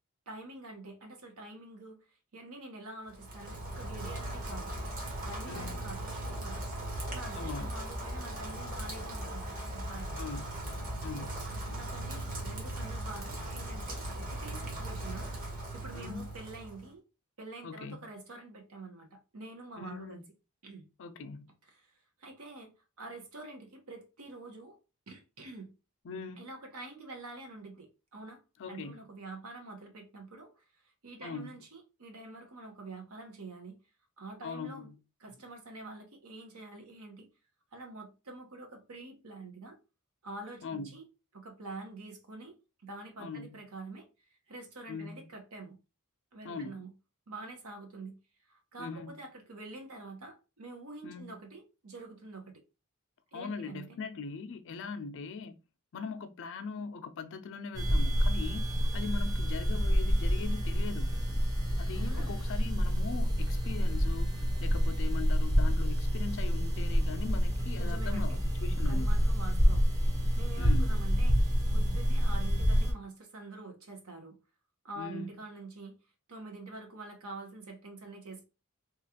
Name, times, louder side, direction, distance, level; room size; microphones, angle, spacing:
voice 1, 0.3-2.0 2.3-4.7 5.2-6.6 7.1-10.2 11.7-17.0 17.4-20.2 20.6-20.9 21.7-21.9 22.2-24.8 25.1-25.7 26.4-28.4 28.7-30.6 31.0-33.8 34.2-34.9 35.2-37.3 37.7-39.8 40.2-41.0 41.3-42.6 42.8-44.1 44.5-45.8 46.3-46.9 47.3-48.2 48.5-52.6 53.3-54.0 61.9-62.3 67.8-68.4 68.8-70.0 70.4-71.4 71.7-74.3 74.8-75.9 76.3-78.4, right 2 dB, 75° right, 1.0 m, -46 dB
Rain, 3.1-16.9, right 1 dB, 40° right, 1.1 m, -38 dB
voice 2, 5.4-5.8 7.4-7.7 10.2-10.6 11.0-11.4 15.9-16.3 17.6-18.0 19.8-20.2 21.0-21.5 26.0-26.5 28.6-29.0 31.2-31.5 34.4-34.9 40.6-41.0 43.2-43.6 44.9-45.3 46.4-46.8 48.8-49.1 51.0-51.4 53.3-55.5 55.9-61.1 61.8-69.1 70.6-70.9 75.0-75.4, left 4 dB, 60° left, 0.5 m, -41 dB
sound 1, 57.7-72.9, equal, 15° right, 0.6 m, -28 dB
3.1 x 2.4 x 2.7 m
head